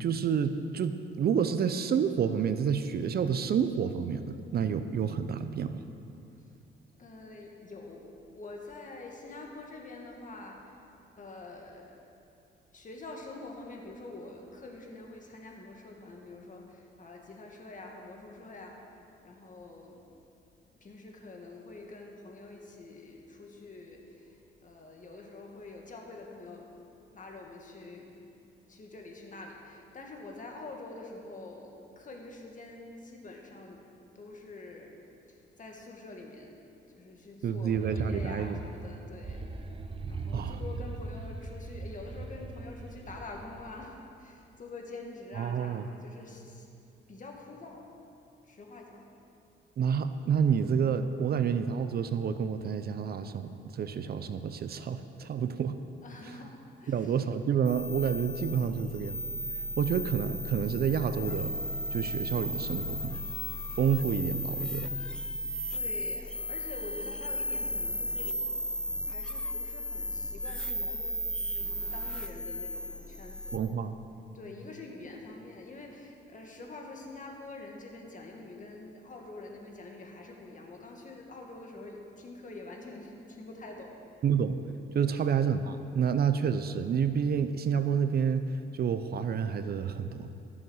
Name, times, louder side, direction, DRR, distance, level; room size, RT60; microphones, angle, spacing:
voice 1, 0.0-5.7 37.4-38.6 40.3-40.6 45.4-45.9 49.8-55.8 56.9-59.2 59.8-61.6 61.9-63.2 63.8-64.9 73.5-73.9 84.2-84.6 84.9-88.5 88.7-90.3, right 7 dB, 50° right, 10 dB, 0.6 m, -29 dB
voice 2, 7.0-8.1 8.4-10.9 11.1-11.9 12.7-18.8 19.2-20.1 20.8-26.7 27.1-28.1 28.7-33.8 34.2-34.9 35.3-36.6 36.9-39.7 40.1-46.7 47.1-47.8 48.5-49.0 56.0-57.1 65.7-68.8 69.0-73.6 74.3-83.9 85.0-85.2, left 2 dB, 40° left, 1 dB, 1.9 m, -46 dB
sound 1, 37.6-43.9, right 3 dB, 25° right, 0.8 m, -39 dB
sound 2, 57.6-73.6, equal, 5° left, 0.7 m, -35 dB
14.0 x 7.3 x 6.3 m, 2.7 s
cardioid pair, 90°, 20 cm